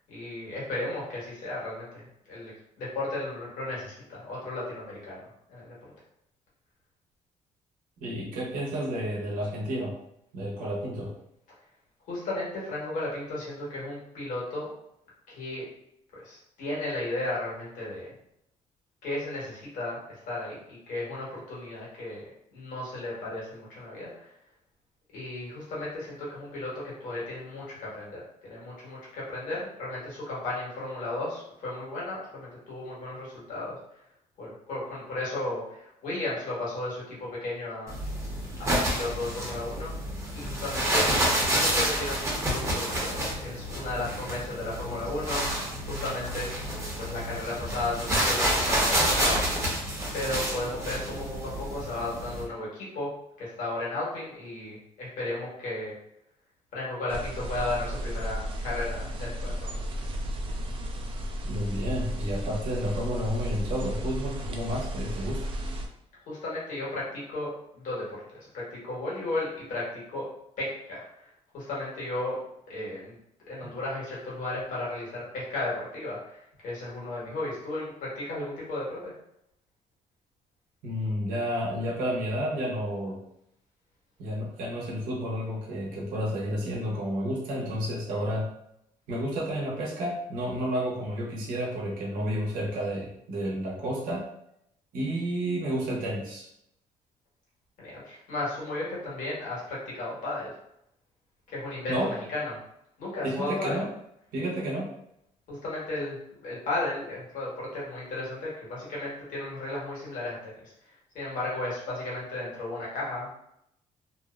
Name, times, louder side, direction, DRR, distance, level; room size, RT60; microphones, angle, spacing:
voice 1, 0.1-2.5 2.8-5.2 5.5-5.7 12.1-14.7 15.3-15.6 16.1-18.1 19.0-22.2 22.5-24.3 25.1-33.8 34.4-37.9 38.6-39.9 40.3-41.1 41.5-49.4 50.1-53.1 53.4-55.9 56.7-59.7 66.3-68.2 68.5-70.2 70.6-73.1 73.5-79.1 97.8-100.5 101.5-102.0 102.3-102.5 103.0-103.8 105.5-110.5 110.9-113.3, left 2 dB, 75° left, -6 dB, 1.2 m, -34 dB
voice 2, 8.0-9.9 10.3-11.1 61.4-65.4 80.8-83.2 84.2-88.5 89.1-94.3 94.9-96.5 101.9-102.1 103.2-103.9 104.3-104.9, equal, 90° right, -2 dB, 0.8 m, -31 dB
sound 1, 37.9-52.4, right 1 dB, 20° right, 0.7 m, -29 dB
sound 2, 57.1-65.9, equal, 40° right, 0.4 m, -33 dB
2.6 x 2.0 x 2.3 m, 0.78 s
cardioid pair, 110°, 14 cm